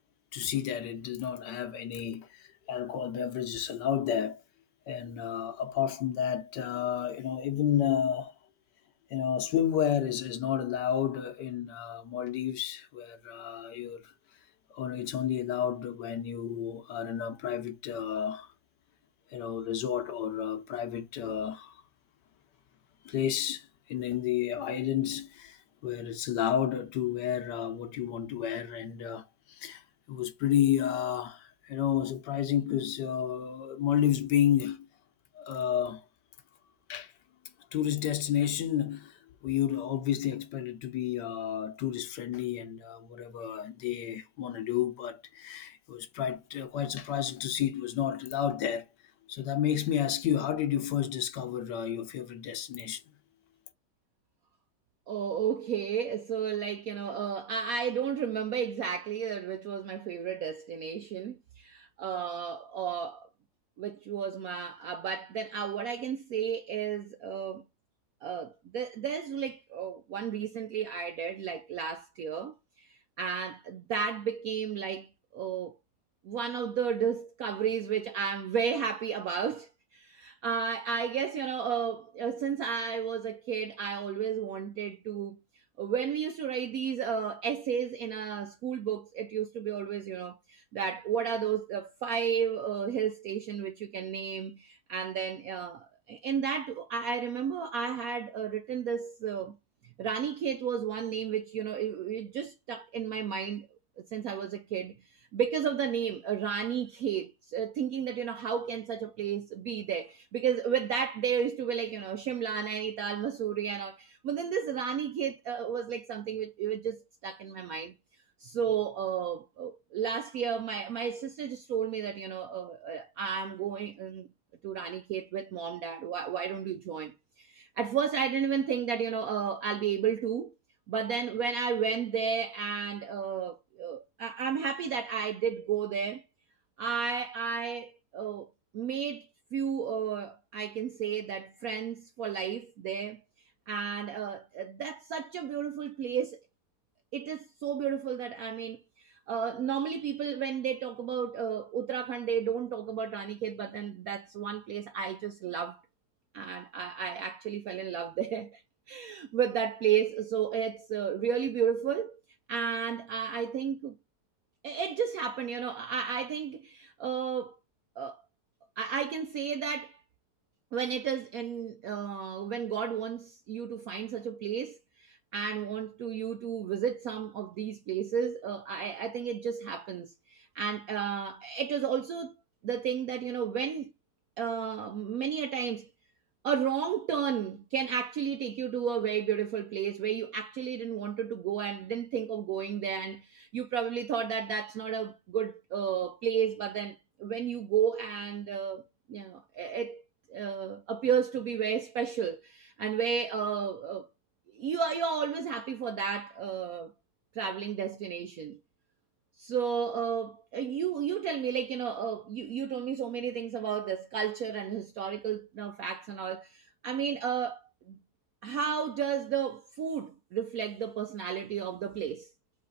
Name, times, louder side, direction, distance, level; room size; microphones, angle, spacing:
voice 1, 0.3-4.4 4.9-8.3 9.1-14.1 14.7-18.5 19.3-21.8 23.0-34.9 35.3-36.0 36.9-37.1 37.7-48.9 49.3-53.0, left 10 dB, 70° left, 1.3 m, -31 dB
voice 2, 55.1-63.3 63.8-67.6 68.2-75.7 76.2-85.4 85.8-99.5 100.0-103.7 104.1-104.9 105.3-117.9 118.4-124.3 124.6-130.5 130.9-136.2 136.8-138.5 138.7-143.2 143.7-146.4 147.1-155.8 156.3-158.6 158.9-162.2 162.5-163.9 164.6-167.6 168.0-168.2 168.8-170.0 170.7-182.3 182.6-183.9 184.4-185.9 186.4-198.8 199.1-200.0 200.3-204.1 204.5-206.9 207.3-208.6 209.4-218.0 218.4-222.3, right 7 dB, 75° right, 0.8 m, -33 dB
4.1 x 3.2 x 3.8 m
omnidirectional pair, 2.0 m